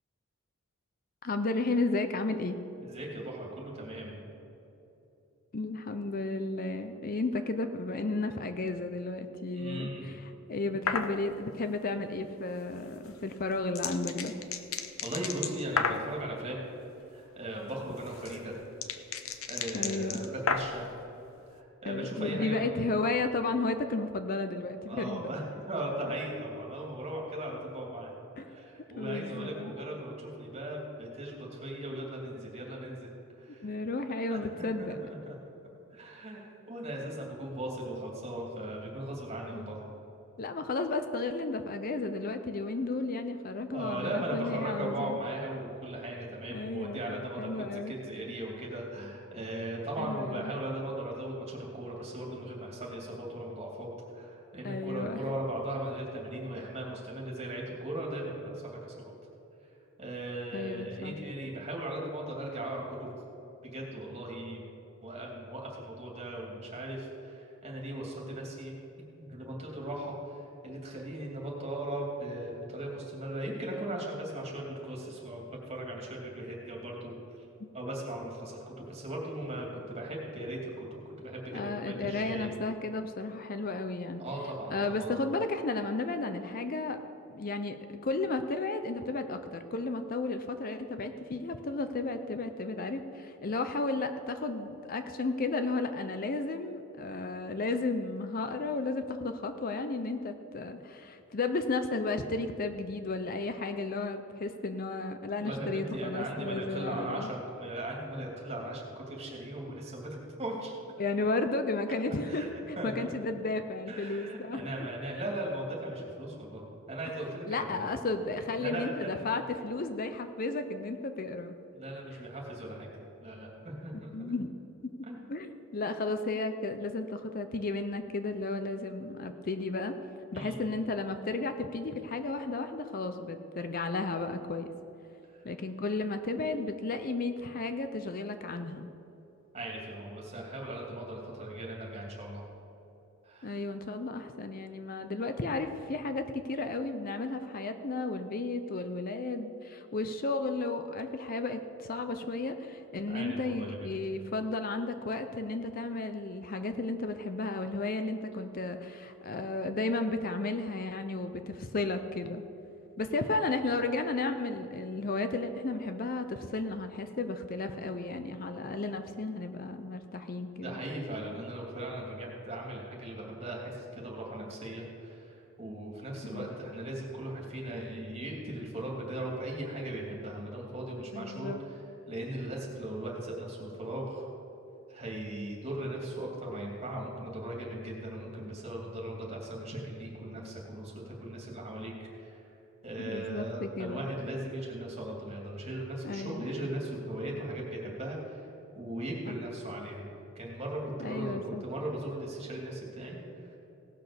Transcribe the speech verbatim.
عبد الرحيم، ازيك؟ عامل ايه؟ ازيك يا ضحى؟ كله تمام. الحمد لله. ايه انت كده، بما اننا في اجازة دلوقتي؟ امم ايه بتحب ليه بتحب تعمل ايه في في الفراغ اللي عندك ده؟ والله بصي، يعني بتفرج على افلام. أه بخرج انا وفريده. ايوه. أه بتمشى. أه بشوف اي دي حاجه. بقت هواية طبعا، هوايتك المفضلة دلوقتي فريدة. اه ده حقيقي طبعا. اول ما بروح كده على طول بقعد معاها. وعايز اقول لك، بالظبط. مجرد ما بتشوفني بقى بتشبط فيا، ويلا ننزل يلا ننزل. نروح، ايوه بتصدق. وانا اساسا بكون فاصل وخلصان، فبيكون غصب عني والله. لا، ما خلاص بقى، استغل انت في اجازة دلوقتي اليومين دول، يعني خرجها اه لا، ما انا بناتها هي بخرجها على وبقعد طول. معاها وكل حاجه تمام، وبوديها ايوه، على قد ما اقدر حلوة كنز اوي. كيدز اريا وكده. آه طبعا، حلوة اوي. وبحاول على قد ما اقدر ازود ماتشات الكوره، بس برضه من غير ما يحصل لي اصابات ولا مضاعفات. لان الكوره ايوه. الكوره ورا بعضها من غير تمرين واهمال مستمر زي لعيبه الكوره دايما بتحصل لك اصابات. ايوه آه ايه صح. تاني؟ بحاول على قد ما اقدر ارجع اقرا كتب. بجد والله. موقف موقف الموضوع ده ومش عارف انا ليه وصلت نفسي لمنطقة الراحة اللي تخليني ان ابطل اقرا ب- بطريقة مستمرة. يمكن اكون عشان بسمع شوية بودكاست او بتفرج على شوية فيديوهات جنب برضه، او بسمع ملخصات كتب. بس برضه ما كنت بحب قراية الكتب، كنت بحب كده آه كوباية القراية الشاي. نفسها كده بصراحة حلوة قوي يعني. اه طبعا آه بس خد طبعا. بالك، احنا لما بنبعد عن الحاجة، يعني كل ما بتبعد انت بتبعد اكتر، كل ما تطول الفترة اللي انت بعدت فيها بتفضل تبعد تبعد تبعد، عارف؟ اللي هو حاول لا تاخد اكشن كده، اللي هو لا انا لازم آه لازم هقرا، ولازم تاخد الخطوة، يعني ان انت ت- تدبس نفسك بقى، اشتري كتاب جديد ولا اي حاجة، اللي هو تحس ان هو لا انا والله بجد اشتريته يعني خلاص عندي ما لا لازم يقل عن اقرا. عشر عندي ما لا يقل عن عشر كتب شاريهم ولسه ما فتحتهمش. يعني برضه دي ما كانت ما كانش ده الدافع، الفلوس صح؟ انا انا لا لا، الموضوع دافع مش الفلوس والله. انا عايز قلت لك لا، ان اقصد خلي ان انت انا دفعت فلوس ده يحفزك ان انت تقرا. لا لا، مش بيحفز ولا حاجه، لا لا. لا خلاص، هي ك- لازم تاخدها تيجي منك كده، اللي هو لازم ابتدي بقى. بحس ان امم انت لما بترجع تبتدي في الحاجة واحدة واحدة، خلاص بترجع لها بقى كويس. لكن كل ما تبعد بتلاقي مية حاجة تشغلك عنها. عارف يا ماما، بس هحاول على قد ما اقدر الفتره اللي جايه نرجع ان شاء الله. ايوه ان شاء الله احسن، يعني ما دلوقتي عارف في حاجات كتيرة قوي بنعملها في حياتنا، والبيت والولاد والشغل، وعارف الحياة بقت صعبة شوية. ان انت عارف والله ي- بجد. يفضل عندك وقت ان انت تعمل الحاجات اللي انت بتحبها، او الهواية اللي انت كنت آه، دايما بتعملها يعني، وبتفصلك كده. بس هي فعلا احنا لو رجعنا نعمل الهوايات اللي احنا بنحبها هتفصلنا، هنحس باختلاف قوي يعني، على الاقل نفسيا هنبقى مرتاحين ده كده. حقيقي فعلا، انا لو فعلا رجعت اعمل الحاجه اللي بحبها احس كده براحه نفسيه. وفي نفس الوقت احنا لازم كل واحد فينا يقتل الفراغ بتاعه باي حاجه بيحبها ما دام فاضي ومش مع شغل. بالظبط. لان للاسف لو الواحد ساب نفسه الفراغ هيضر نفسه اكتر ما ينفعها، وممكن يضرها جامد جدا، وممكن بسبب الضرر ده تحصل مشاكل ليك ولنفسك ولاسرتك والناس اللي حواليك. بالظبط آه كده. فالواحد لازم يشغل نفسه على قد ما يقدر، مش يشغل نفسه بالشغل، ايوه. يشغل نفسه بهوايات وحاجات بيحبها ويجبر صح. نفسه عليها. كان مره كنت بروح ايوه صح. كنت مره بزور الاستشاري النفسي بتاعي.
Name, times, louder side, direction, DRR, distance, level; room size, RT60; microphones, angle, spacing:
voice 1, 1.2-2.6 5.5-14.3 19.7-20.2 21.9-25.3 28.4-28.5 29.0-29.7 33.6-35.0 39.5-39.7 40.4-45.2 46.5-47.9 50.0-50.5 54.6-55.3 60.5-61.2 77.6-77.7 81.5-84.2 84.7-87.0 87.3-87.8 88.0-107.3 111.0-114.6 117.5-121.5 124.1-124.5 125.3-129.9 130.3-134.7 135.4-138.9 143.4-162.4 163.0-170.8 176.3-176.5 181.1-181.6 193.0-194.0 196.0-196.5 199.3-199.4 201.0-201.6, left 3 dB, 45° left, 9 dB, 0.6 m, -33 dB
voice 2, 2.8-4.2 9.5-10.1 15.0-16.6 17.1-18.5 19.5-20.9 21.5-22.6 24.9-33.1 33.4-33.7 34.3-35.3 35.9-39.8 43.7-59.1 60.0-63.1 63.6-64.6 65.0-68.7 69.1-77.2 77.7-82.5 84.2-85.1 105.4-110.8 112.3-112.5 112.8-113.1 113.9-116.6 116.9-117.9 118.5-119.4 121.7-122.9 123.2-124.3 125.1-125.2 130.3-130.6 135.3-135.4 139.5-142.5 143.2-143.7 153.1-153.9 170.6-181.8 182.1-184.3 184.9-192.4 192.8-198.4 198.7-200.1 200.3-203.5, right 1 dB, 30° right, -1 dB, 2.6 m, -38 dB
sound 1, 10.9-11.1 13.0-16.1 17.7-20.9, left 6 dB, 85° left, 0.8 m, -33 dB
17.5 x 6.1 x 6.8 m, 2.9 s
head